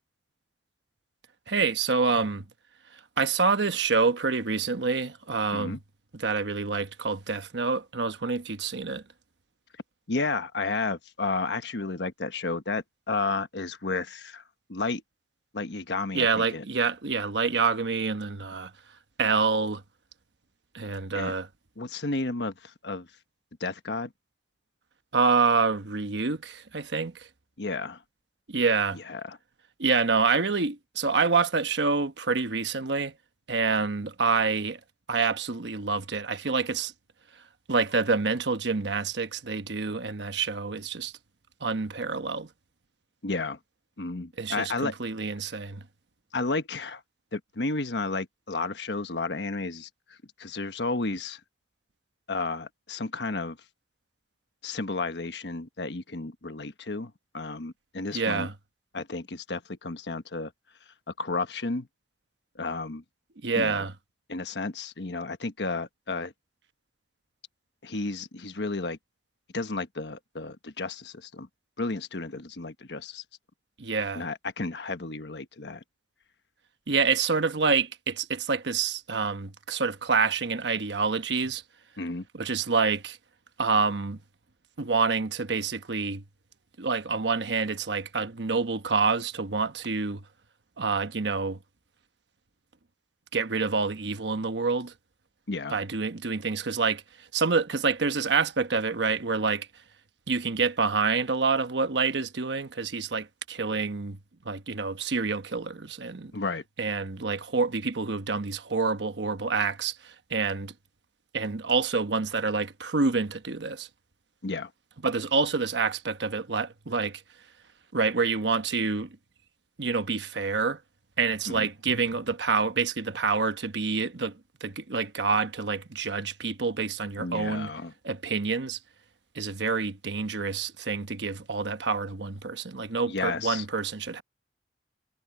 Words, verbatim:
Hey, so um, I saw this show pretty recently Hmm. um, that I really liked called Death Note, and I was wondering if you'd seen it. Yeah, I have. Uh, I actually really like that show. That uh is with Light Light Yagami, I Yeah, think like it. yeah, yeah, Light Yagami, and then uh, L, and And uh, what's the name of of the Death God? uh, Ryuk, I think. Yeah. Yeah, Yeah. yeah, no, I really. So I watched that show pretty recently, and I I absolutely loved it. I feel like it's like the the mental gymnastics they do in that show is just unparalleled. Yeah. Mm. It's I, just I like completely insane. I like the, the main reason I like a lot of shows, a lot of animes is because there's always uh some kind of symbolization that you can relate to. Um, and this one, Yeah. I think, is definitely comes down to a corruption. Um, you know, Yeah. in a sense, you know, I think uh, uh, he's he's really like he doesn't like the the the justice system. Brilliant student that doesn't like the justice system, and Yeah. I, I can heavily relate to that. Yeah, it's sort of like it's it's like this um sort of clashing in ideologies, Hmm. which is like um wanting to basically like on one hand it's like a noble cause to want to uh you know get rid of all the evil in the world Yeah. by doing doing things because like some of the because like there's this aspect of it right where like you can get behind a lot of what Light is doing because he's like killing like you know serial killers and Right. and like hor the people who have done these horrible horrible acts and and also ones that are like proven to do this. Yeah. But there's also this aspect of it like like right where you want to you know be fair and it's Hmm. like giving the power basically the power to be the the like God to like judge people based on your own Yeah. opinions is a very dangerous thing to give all that power to one person. Like no per one Yes. person should have.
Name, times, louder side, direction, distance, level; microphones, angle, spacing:
voice 1, 1.5-2.4 3.2-5.8 6.2-9.0 16.1-18.7 19.2-19.8 20.7-21.5 25.1-27.3 28.5-29.0 29.8-33.1 33.5-34.8 35.1-36.9 37.7-41.1 41.6-42.5 44.4-45.8 58.1-58.5 63.4-63.9 73.8-74.3 76.9-81.6 82.3-83.2 83.6-84.2 84.8-86.2 86.8-90.2 90.8-91.6 93.3-94.9 95.7-97.0 97.3-99.7 100.3-104.2 104.4-106.3 106.8-110.7 111.3-113.9 115.0-117.2 117.9-119.1 119.8-120.8 121.2-127.7 128.0-128.8 129.3-134.2, right 4 dB, 80° right, 1.1 m, -27 dB
voice 2, 10.1-14.4 14.7-15.0 15.5-16.6 21.1-21.3 21.8-23.1 23.6-24.1 27.6-28.0 28.9-29.4 43.2-43.6 44.0-44.9 46.3-47.0 47.3-49.9 50.4-51.4 52.3-53.6 54.6-58.5 58.9-60.5 61.1-61.9 62.6-63.0 63.5-63.9 64.3-66.3 67.8-69.0 69.5-71.5 71.8-73.2 74.1-75.8 82.0-82.3 95.5-95.8 106.3-106.6 114.4-114.7 121.5-121.7 127.2-127.9 133.1-133.6, left 3 dB, 75° left, 1.3 m, -32 dB
head